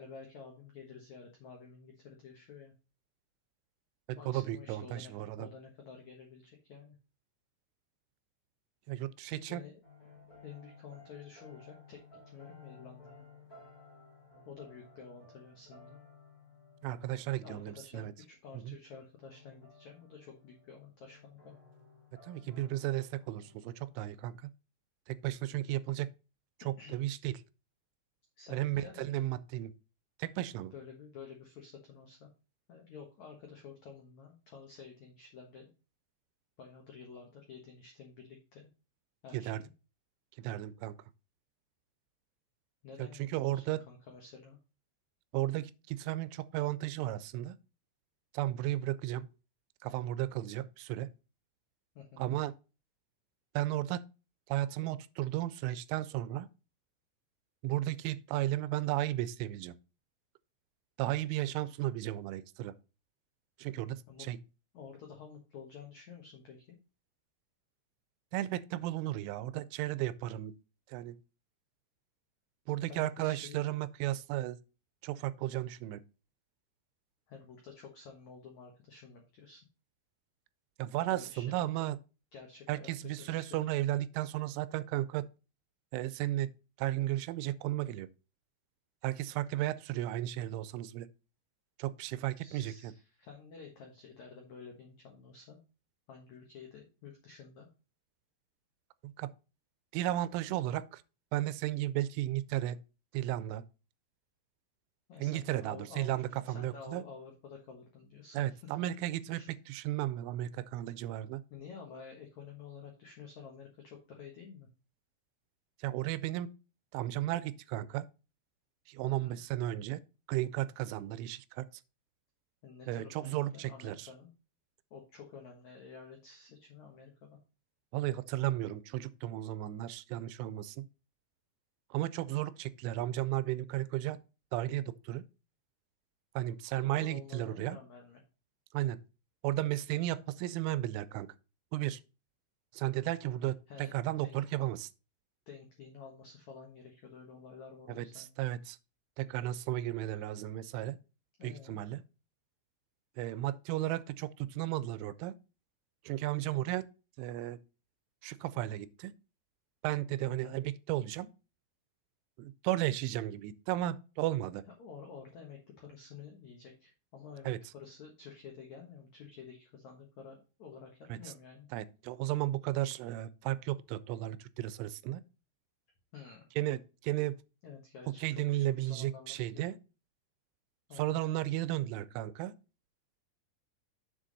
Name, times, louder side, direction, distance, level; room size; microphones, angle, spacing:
voice 1, 0.0-2.7 4.1-7.0 9.3-9.8 10.4-12.0 12.3-13.2 14.4-16.0 17.4-21.5 26.8-27.0 28.4-29.3 30.7-32.3 32.7-35.7 36.6-38.7 39.2-39.7 42.8-44.6 51.9-52.3 64.1-64.3 64.7-66.8 72.9-73.6 77.3-79.6 81.1-81.9 82.3-83.6 92.4-95.6 96.1-97.7 105.1-108.9 109.3-109.5 111.5-114.7 119.2-119.4 122.6-124.3 124.9-127.4 136.7-138.2 143.7-144.0 144.2-144.4 145.5-148.4 151.4-151.8 160.4-160.6 164.8-171.7 176.1-176.5 177.6-179.6 180.9-181.2, left 6 dB, 80° left, 1.6 m, -51 dB
voice 2, 4.1-5.5 8.9-9.6 16.8-18.1 18.6-18.7 22.2-24.5 25.1-26.1 26.7-27.4 28.5-29.7 30.2-30.7 39.3-39.6 40.4-41.0 43.0-43.8 45.3-47.6 48.3-49.3 49.8-51.1 52.2-52.5 53.5-54.0 54.5-56.5 57.6-59.8 61.0-62.7 63.6-64.4 68.3-70.6 70.9-71.2 72.7-74.6 75.0-76.0 80.8-82.0 82.7-85.3 85.9-86.5 86.8-88.1 89.0-91.1 91.8-92.9 99.0-99.3 99.9-101.0 101.3-102.8 103.1-103.7 105.2-107.0 108.3-109.4 109.7-111.4 115.8-116.5 116.9-118.1 118.9-120.0 120.3-121.7 122.9-124.1 127.9-130.9 131.9-134.2 134.5-135.2 136.4-137.8 138.7-139.0 139.4-141.4 141.7-142.0 142.7-144.9 147.9-148.8 149.2-151.0 151.4-152.0 153.2-155.3 156.0-156.9 157.2-157.6 158.2-159.1 159.8-161.3 162.4-164.6 167.5-167.6 171.1-171.2 171.7-175.2 176.6-177.4 178.2-179.8 181.0-182.5, right 14 dB, 90° right, 3.1 m, -34 dB
sound 1, 9.8-17.6 18.0-18.2 18.5-18.6 19.2-24.1, left 4 dB, 5° left, 2.3 m, -57 dB
7.4 x 6.3 x 4.0 m
omnidirectional pair, 5.5 m